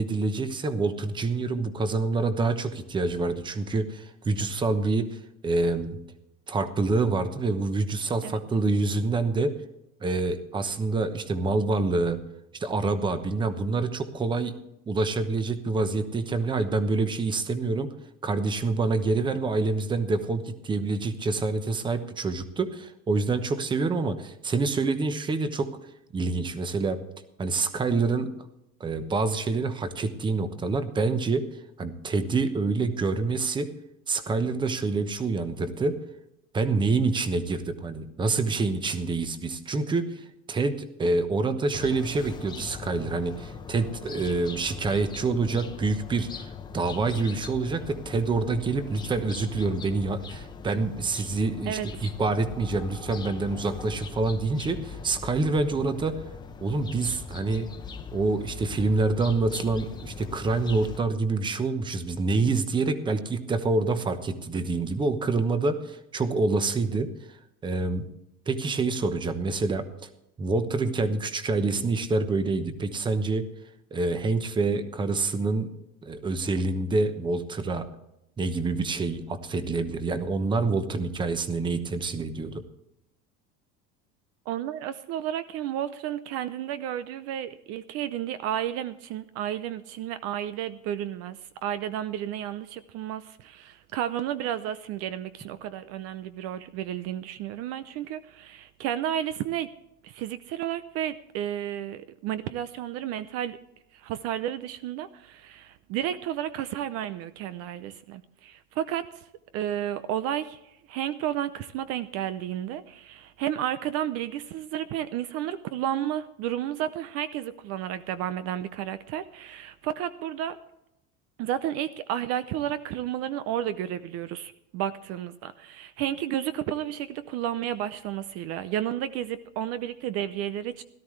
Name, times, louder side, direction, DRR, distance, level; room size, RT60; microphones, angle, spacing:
voice 1, 0.0-6.0 6.5-9.6 10.0-12.2 12.5-14.5 14.9-17.9 18.2-25.7 26.1-27.0 27.4-28.3 28.8-31.5 31.8-33.7 34.1-36.0 36.5-56.2 56.6-57.7 58.1-68.1 68.5-69.9 70.4-73.5 73.9-75.7 76.0-77.9 78.4-82.6, right 3 dB, 15° right, 10 dB, 1.0 m, -27 dB
sound 1, 41.7-61.0, left 5 dB, 15° left, 0.8 m, -40 dB
voice 2, 51.7-52.1 84.5-99.7 100.0-103.6 103.9-109.2 109.5-120.6 121.4-130.8, right 11 dB, 55° right, 13 dB, 0.6 m, -32 dB
17.5 x 12.5 x 3.2 m, 0.84 s
cardioid pair, 160°, 29 cm